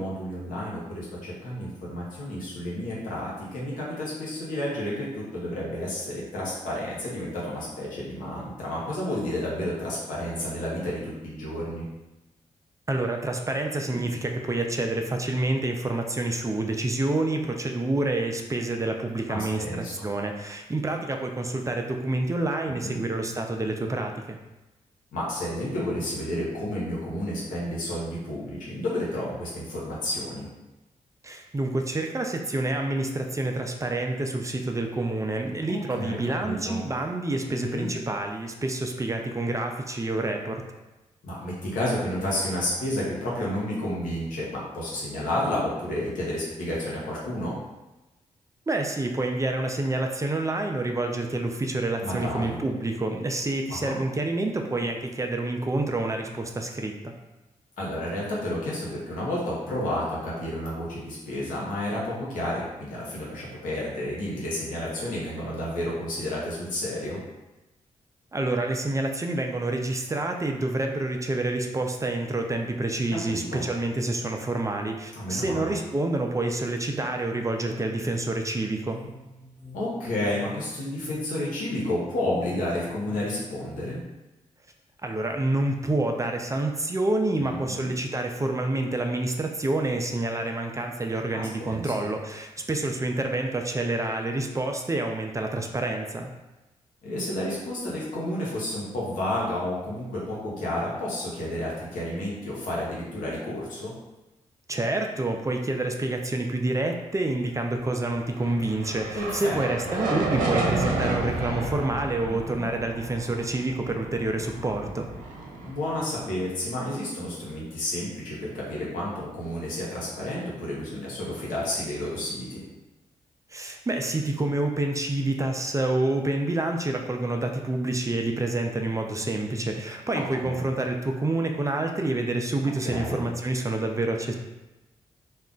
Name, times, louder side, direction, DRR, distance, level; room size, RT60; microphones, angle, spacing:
voice 1, 0.0-11.8 19.3-20.0 22.8-23.0 25.1-30.5 35.7-36.8 37.5-37.9 41.2-47.5 52.0-52.5 53.7-54.0 57.8-67.2 73.1-73.7 75.1-75.7 79.7-84.0 87.4-87.9 91.3-92.1 97.0-103.9 109.1-109.9 112.3-112.7 115.6-122.6 130.1-130.6 132.8-133.3, left 1 dB, 85° left, -5 dB, 0.8 m, -31 dB
voice 2, 12.9-24.4 31.2-40.6 48.7-57.1 68.3-79.0 85.0-96.3 104.7-115.1 123.5-134.3, right 2 dB, 25° right, 3 dB, 0.4 m, -28 dB
sound 1, 78.8-84.0, left 1 dB, 20° left, 1.0 m, -47 dB
sound 2, 108.1-116.5, right 2 dB, 85° right, 0.5 m, -31 dB
2.4 x 2.1 x 3.7 m, 1.0 s
supercardioid pair, 45°, 14 cm